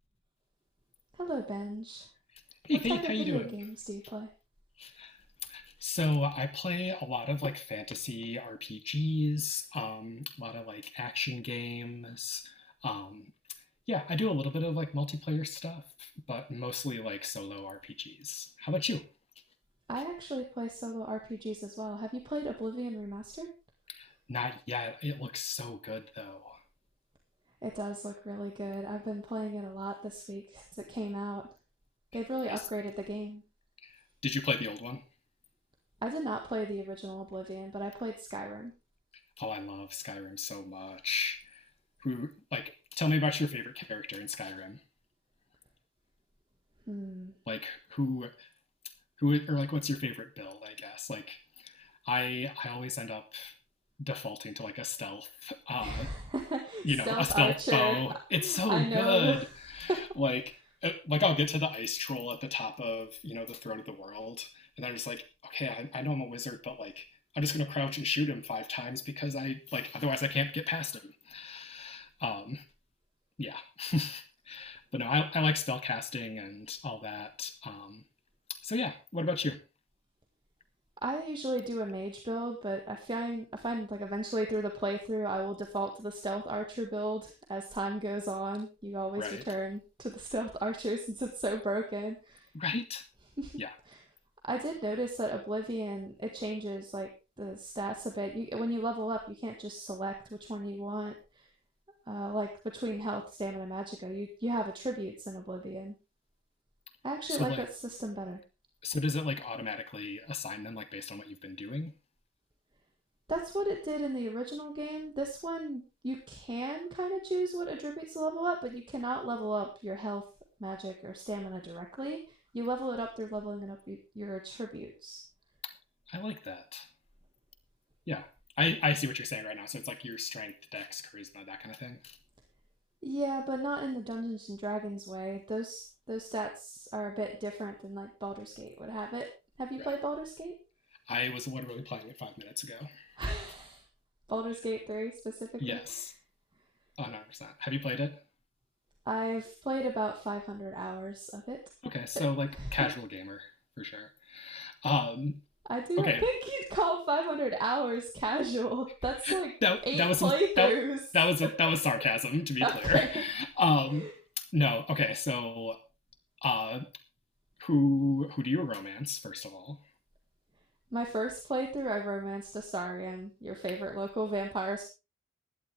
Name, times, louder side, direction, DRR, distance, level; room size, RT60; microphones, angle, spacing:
voice 1, 1.1-2.1 3.0-4.3 19.9-23.5 27.6-31.4 32.1-33.4 36.0-38.7 46.9-47.3 55.8-58.0 58.4-59.4 59.9-60.0 81.0-92.5 93.4-93.5 93.9-94.0 94.4-97.1 97.4-101.5 102.1-105.9 107.0-108.4 113.3-120.2 120.6-125.2 133.0-139.3 139.6-140.5 143.2-143.8 144.3-146.0 149.1-151.6 152.6-152.7 155.7-159.5 159.9-161.0 162.6-163.0 170.9-174.8, right 1 dB, 25° right, 3 dB, 1.7 m, -35 dB
voice 2, 2.6-3.5 4.8-13.3 13.9-19.1 23.9-26.6 32.1-32.7 33.8-35.0 39.4-41.7 42.0-44.8 47.5-48.5 49.2-53.5 54.0-56.1 56.8-60.5 60.8-67.1 67.3-72.6 73.4-78.0 78.5-79.6 89.2-89.4 92.5-93.1 93.6-93.8 107.3-107.6 108.8-111.9 125.6-125.7 126.1-126.9 128.1-128.3 128.6-132.2 139.8-139.9 141.1-143.2 145.6-146.1 147.0-148.2 151.8-155.4 156.0-156.2 159.2-160.7 161.1-164.1 164.4-165.8 166.4-166.9 167.6-169.8, left 3 dB, 30° left, 12 dB, 0.7 m, -33 dB
16.0 x 12.0 x 3.5 m, 0.28 s
head